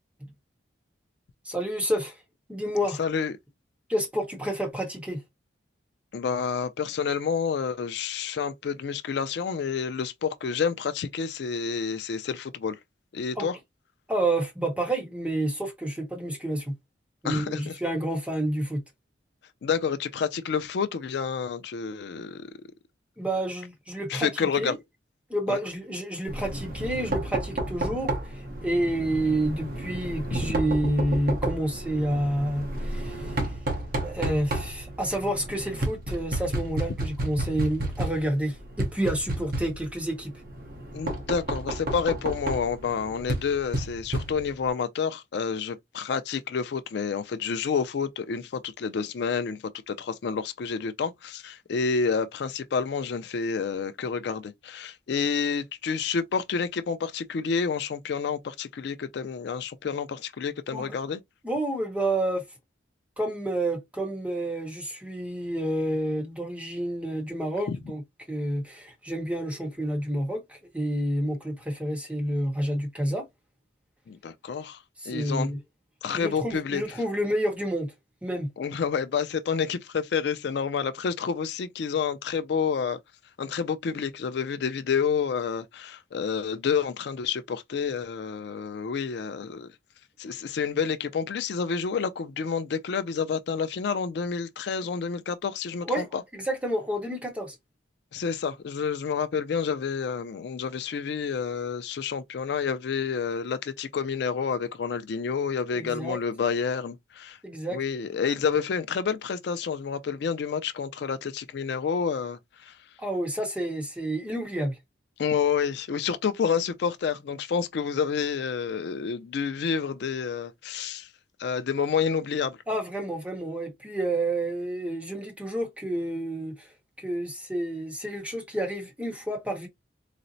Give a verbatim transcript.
Salut Youssef, dis-moi, Salut. quel sport tu préfères pratiquer? Bah, personnellement, euh, je fais un peu de musculation, mais le sport que j'aime pratiquer, c'est, c'est, c'est le football. Et Ah, toi? ok. Euh, bah pareil, mais sauf que je fais pas de musculation. Mais je suis un grand fan du foot. D'accord, et tu pratiques le foot ou bien tu, Bah je, je le tu fais que le regard? pratiquais, euh, bah, Ouais. je, je, je l'ai pratiqué, je le pratique toujours. Et depuis que j'ai commencé à, euh, à savoir ce que c'est le foot, euh, c'est à ce moment-là que j'ai commencé à regarder et puis à supporter quelques équipes. D'accord, bah, c'est pareil pour moi. On, ben, on est deux, c'est surtout au niveau amateur. Euh, je pratique le foot, mais en fait, je joue au foot une fois toutes les deux semaines, une fois toutes les trois semaines lorsque j'ai du temps. Et euh, principalement, je ne fais euh, que regarder. Et tu supportes une équipe en particulier ou un championnat en particulier que t'aimes, un championnat en particulier que tu aimes Ouais. regarder? Bon, eh bah, Comme, euh, comme euh, je suis euh, d'origine euh, du Maroc, donc euh, j'aime bien le championnat du Maroc et mon club préféré c'est le Raja du Casa. D'accord. Ils ont un C'est, je très beau trouve, je public. trouve le meilleur du monde, même. Ouais, bah, c'est ton équipe préférée, c'est normal. Après, je trouve aussi qu'ils ont un très beau, euh, un très beau public. J'avais vu des vidéos euh, euh, d'eux en train de supporter. euh, oui, euh, c'est c'est une belle équipe. En plus, ils avaient joué la Coupe du Monde des clubs. Ils avaient atteint la finale en deux mille treize, en deux mille quatorze, si je me Oui, trompe pas. exactement, en deux mille quatorze. C'est ça, je, je me rappelle bien, j'avais euh, j'avais suivi euh, ce championnat. Il y avait euh, l'Atlético Mineiro avec Ronaldinho, il y avait également le Exact, Bayern. exact. Oui, et ils avaient fait une très belle prestation. Je me rappelle bien du match contre l'Atlético Mineiro. euh, Ah oui, ça c'est, c'est inoubliable. oh oui, oui, surtout pour un supporter. Donc je pense que vous avez euh, dû vivre des, euh, euh, des moments inoubliables. Ah, vraiment, vraiment. Et puis, euh, je me dis toujours que, que c'est, c'est quelque chose qui arrive une fois par vie.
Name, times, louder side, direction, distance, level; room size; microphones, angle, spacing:
voice 1, 1.4-2.2 2.5-3.0 3.9-5.2 13.4-13.5 14.1-16.7 17.2-18.8 23.2-24.8 25.3-33.5 34.0-40.3 60.7-61.0 61.4-62.5 63.2-68.0 68.3-73.3 75.0-75.6 76.1-77.9 78.2-78.5 95.8-96.1 96.3-97.6 105.7-106.2 107.4-107.8 113.0-114.8 122.7-129.7, right 1 dB, 5° right, 0.9 m, -29 dB
voice 2, 3.0-3.3 6.1-12.8 13.1-13.5 17.2-17.7 19.6-22.5 24.1-24.8 25.5-25.6 27.9-28.0 30.3-30.5 40.9-61.2 67.7-67.8 74.1-75.5 76.0-76.8 78.6-83.0 83.4-89.7 90.2-96.2 98.1-107.4 107.7-112.8 115.2-121.1 121.4-122.6, left 6 dB, 60° left, 0.3 m, -29 dB
Knock, 26.3-44.7, right 1 dB, 50° right, 0.8 m, -32 dB
4.0 x 2.0 x 2.6 m
head